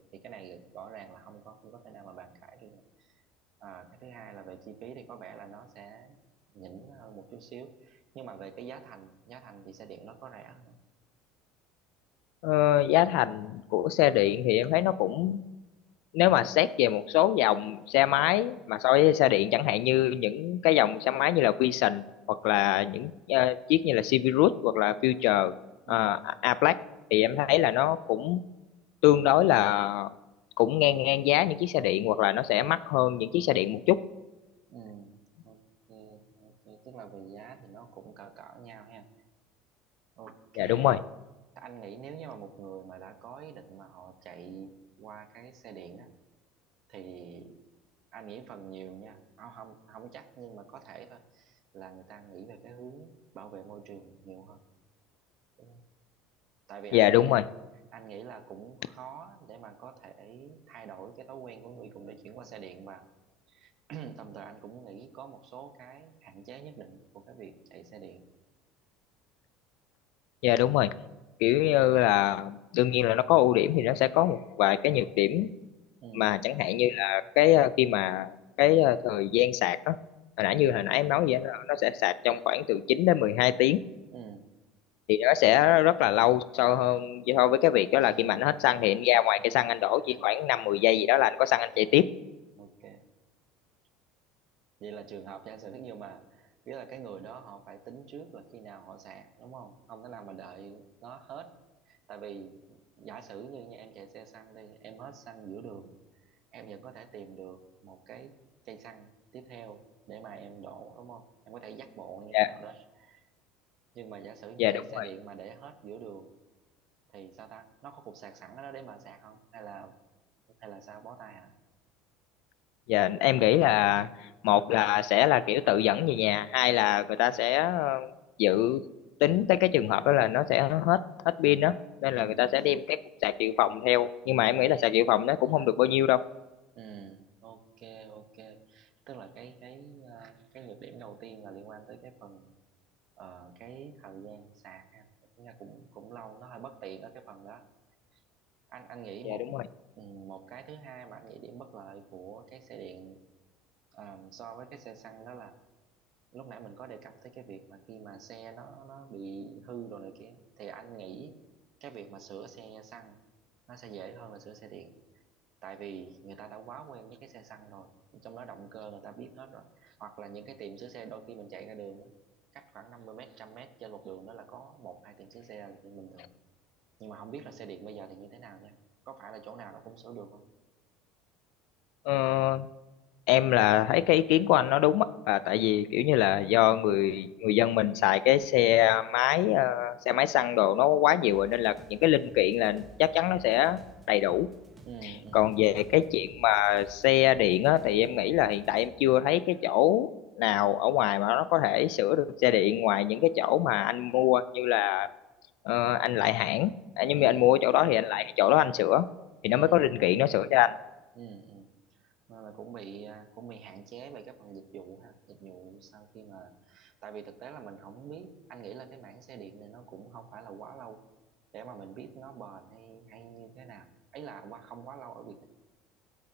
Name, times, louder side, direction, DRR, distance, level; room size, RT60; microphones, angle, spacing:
voice 1, 0.0-3.2 3.6-6.2 6.5-10.8 22.5-22.7 25.9-26.1 34.7-35.6 35.9-39.1 40.2-41.0 41.6-44.7 45.0-46.1 46.9-47.5 48.1-54.6 55.6-55.8 56.7-57.3 57.9-63.1 63.5-68.2 76.0-76.3 80.5-80.7 84.1-84.5 88.0-88.5 90.1-90.2 91.7-91.9 92.6-93.0 94.8-101.5 101.9-105.9 106.2-108.3 108.6-113.3 113.9-116.3 117.1-119.9 120.6-121.5 124.0-124.1 125.6-125.9 127.3-127.5 132.1-132.4 136.7-142.5 143.2-145.1 145.4-147.6 148.7-149.6 150.0-153.2 153.9-155.5 156.3-161.3 161.8-163.2 163.7-164.9 165.6-172.1 172.5-176.3 177.0-178.8 179.1-180.4 194.9-195.5 207.1-207.5 209.5-209.9 211.1-211.7 212.0-221.0 221.5-225.4, right 7 dB, 45° right, 8 dB, 1.0 m, -47 dB
voice 2, 12.4-15.4 16.1-25.5 25.9-26.8 27.1-28.4 29.0-30.1 30.6-34.0 40.6-41.0 56.9-57.4 70.4-70.9 71.4-75.5 76.1-80.0 80.4-83.8 85.1-92.0 112.3-112.5 114.6-115.0 122.9-124.1 124.4-128.1 128.4-128.8 129.2-133.0 133.2-136.2 149.3-149.6 182.1-182.7 183.3-193.8 194.1-194.5 195.3-200.1 200.4-205.1 205.6-209.1 209.4-210.7, left 15 dB, 70° left, 17 dB, 0.4 m, -24 dB
sound 1, 191.3-198.9, right 2 dB, 15° right, 1.4 m, -52 dB
22.5 x 8.3 x 2.9 m, 1.1 s
cardioid pair, 165°, 0 cm